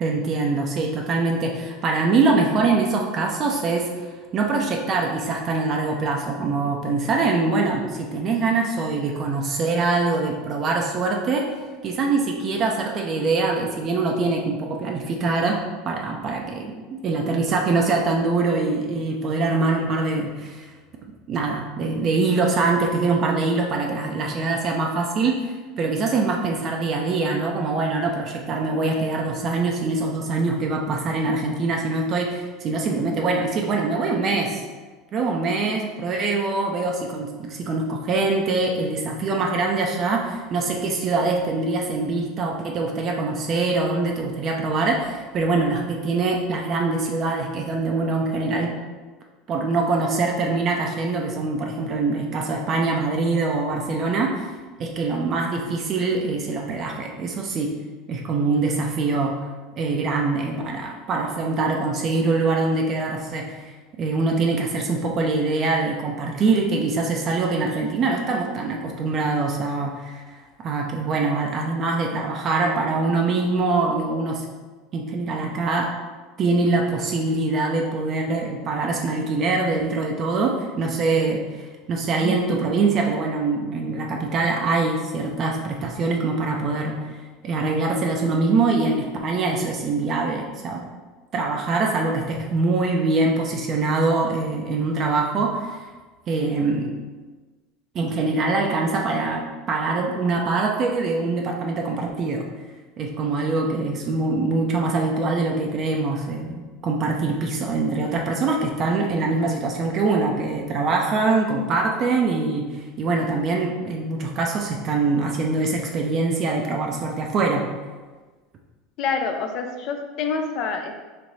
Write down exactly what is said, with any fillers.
Te entiendo, sí, totalmente. Para mí lo mejor en esos casos es no proyectar quizás tan a largo plazo, como pensar en, bueno, si tenés ganas hoy de conocer algo, de probar suerte, quizás ni siquiera hacerte la idea de, si bien uno tiene que un poco planificar para, para que el aterrizaje no sea tan duro y, y poder armar un par de, nada, de, de hilos antes, tejer un par de hilos para que la, la llegada sea más fácil, pero quizás es más pensar día a día, ¿no? Como, bueno, no proyectarme, voy a quedar dos años y en esos dos años qué va a pasar en Argentina si no estoy, sino simplemente, bueno, decir, bueno, me voy un mes, pruebo un mes, pruebo, veo si, con, si conozco gente, el desafío más grande allá, no sé qué ciudades tendrías en vista o qué te gustaría conocer o dónde te gustaría probar, pero bueno, las que tiene las grandes ciudades, que es donde uno en general, por no conocer, termina cayendo, que son, por ejemplo, en el caso de España, Madrid o Barcelona, es que lo más difícil es el hospedaje. Eso sí, es como un desafío eh, grande para, para afrontar, conseguir un lugar donde quedarse. Eh, uno tiene que hacerse un poco la idea de compartir, que quizás es algo que en Argentina no estamos tan acostumbrados a, a que, bueno, además de trabajar para uno mismo, uno en general acá tiene la posibilidad de poder pagarse un alquiler dentro de todo. No sé, no sé ahí en tu provincia, pero bueno, capital hay ciertas prestaciones como para poder eh, arreglárselas uno mismo, y en España eso es inviable. O sea, trabajar, salvo que estés muy bien posicionado eh, en un trabajo, eh, en general alcanza para pagar una parte de un departamento compartido. Es como algo que es muy, mucho más habitual de lo que creemos, eh, compartir piso entre otras personas que están en la misma situación que uno, que trabajan, comparten y, y bueno, también en muchos casos están haciendo esa experiencia de probar suerte afuera. Claro, o sea, yo tengo esa,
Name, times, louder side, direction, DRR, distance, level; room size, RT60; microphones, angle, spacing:
voice 1, 0.0-4.1 4.3-11.5 11.8-20.7 21.3-34.6 35.1-48.7 49.5-54.5 54.8-57.7 58.1-59.4 59.8-74.4 74.9-75.9 76.4-87.0 87.4-90.8 91.3-95.8 96.3-96.9 97.9-102.4 103.0-117.6, right 3 dB, 40° right, 1 dB, 0.4 m, -23 dB
voice 2, 119.0-121.0, left 5 dB, 55° left, 5 dB, 0.5 m, -27 dB
3.2 x 2.5 x 4.0 m, 1.3 s
supercardioid pair, 120°, 0 cm